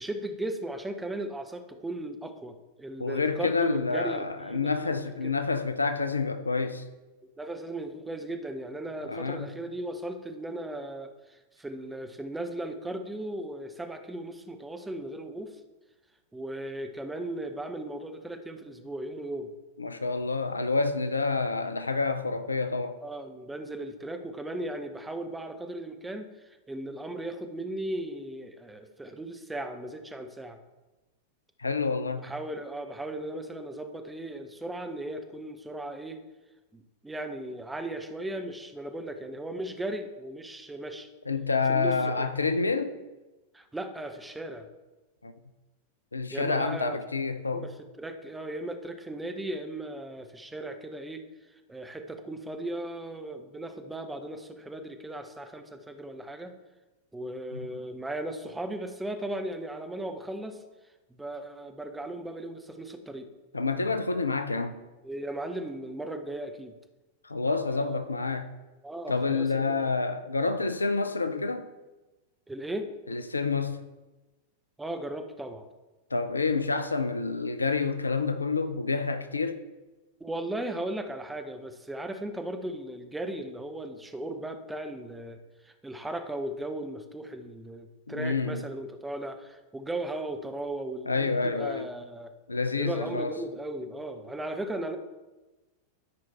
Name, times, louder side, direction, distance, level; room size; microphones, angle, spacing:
voice 1, 0.0-5.3 7.2-15.6 16.3-19.5 23.0-26.3 26.7-30.6 32.2-36.2 36.7-41.1 41.7-42.3 43.5-44.7 46.3-47.0 47.5-51.2 51.7-56.5 57.1-60.6 61.1-63.3 65.0-66.7 67.7-68.0 68.8-69.9 72.5-72.9 74.8-75.7 80.2-85.4 85.6-92.3 92.8-95.0, right 1 dB, 10° right, 0.9 m, -37 dB
voice 2, 3.0-6.8 9.0-9.5 19.8-23.0 31.6-32.3 41.3-43.0 45.2-45.3 46.1-47.7 57.5-57.8 63.5-64.8 67.2-68.5 69.1-71.7 73.1-73.8 76.1-79.6 88.1-88.6 91.1-91.9 92.5-93.4, left 4 dB, 80° left, 0.5 m, -28 dB
12.5 x 5.0 x 4.2 m
figure-of-eight pair, 90°, 0 cm